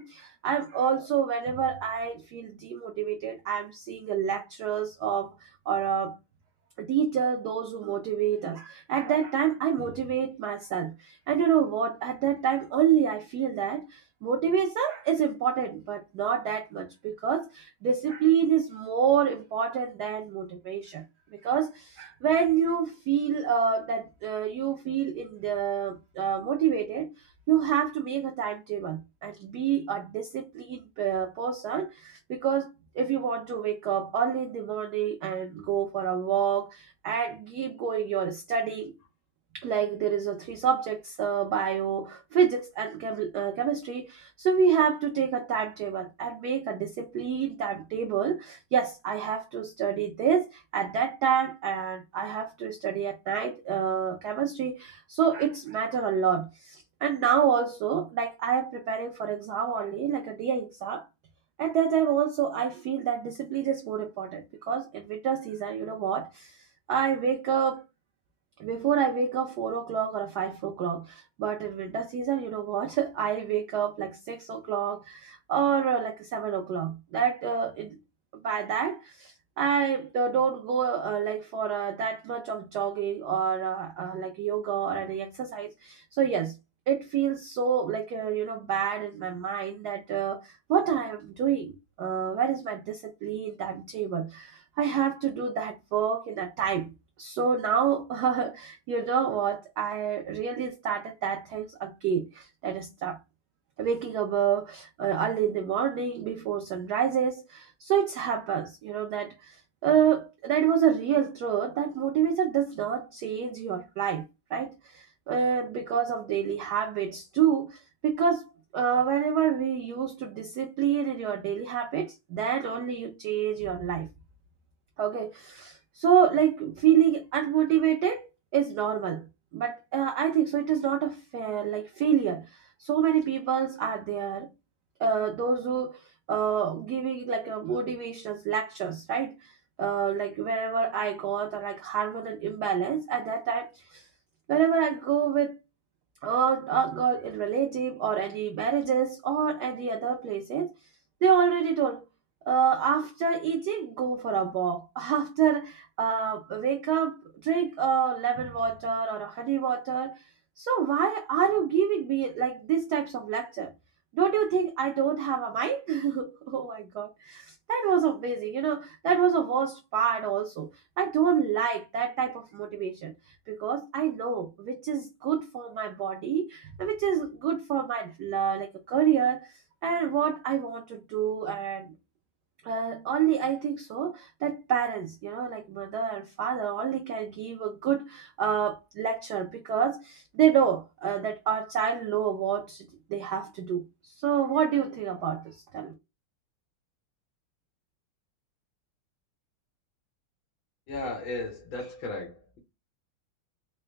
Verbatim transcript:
I'm also, whenever I feel demotivated, I'm seeing a lecturers of or a teacher, those who motivate us. At that time I motivate myself, and you know what, at that time only I feel that motivation is important but not that much, because discipline is more important than motivation. Because when you feel uh, that uh, you feel in the uh, motivated, you have to make a timetable and be a disciplined uh, person. Because if you want to wake up early in the morning and go for a walk and keep going your study, like there is a three subjects, uh, bio, physics and chem- uh, chemistry, so we have to take a timetable and make a disciplined timetable. Yes, I have to study this at that time, and I have to study at night uh, chemistry, so it's matter a lot. And now also, like I am preparing for exam only, like a D I exam. At that time also I feel that discipline is more important, because in winter season, you know what, I wake up before I wake up four o'clock or five o'clock. But in winter season, you know what, I wake up like six o'clock or uh, like seven o'clock. That uh, in, by that I uh, don't go uh, like for uh, that much of jogging or uh, uh, like yoga or any exercise. So yes, it feels so like uh, you know bad in my mind that uh, what I am doing. Uh, where is my discipline timetable? I have to do that work in a time. So now, you know what? I really started that things again. That is start waking up uh, uh, early in the morning before sun rises. So it happens, you know that uh, that was a real truth, that motivation does not change your life, right? Uh, because of daily habits too. Because uh, whenever we used to discipline in your daily habits, then only you change your life. Okay, so like feeling unmotivated is normal, but uh, I think so. It is not a fair like failure. So many peoples are there, uh, those who uh, giving like a motivational lectures, right? Uh, like wherever I got a like hormonal imbalance at that time, whenever I go with or, or go in relative or any marriages or any other places, they already told, uh, after eating go for a walk, after uh, wake up drink uh, lemon water or a honey water. So why are you giving me like these types of lecture? Don't you think I don't have a mind? Oh my god, that was amazing, you know that was the worst part also. I don't like that type of motivation, because I know which is good for my body, which is good for my uh, like a career, and what I want to do. And uh, only I think so that parents, you know like mother and father, only can give a good uh, lecture, because they know uh, that our child know what they have to do. So what do you think about this? Tell me. Yeah, yes, that's correct.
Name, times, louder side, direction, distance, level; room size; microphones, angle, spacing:
voice 1, 0.0-6.2 6.8-21.0 21.4-27.1 27.5-32.7 33.0-38.9 39.5-61.1 61.6-66.6 66.9-67.8 68.6-78.0 78.4-86.5 86.9-91.7 92.0-96.9 97.2-103.2 103.8-109.6 109.8-114.2 114.5-124.1 125.0-129.3 129.5-132.4 132.8-134.5 135.0-136.0 136.3-139.5 139.8-144.0 144.5-145.6 146.2-150.7 151.2-152.0 152.5-157.2 157.4-160.2 160.6-163.7 164.1-170.7 171.0-173.1 173.5-179.5 179.8-181.9 182.6-195.9, right 8 dB, 80° right, 0.9 m, -28 dB
voice 2, 200.9-202.6, left 2 dB, 70° left, 1.8 m, -35 dB
4.7 x 2.1 x 3.3 m
omnidirectional pair, 2.3 m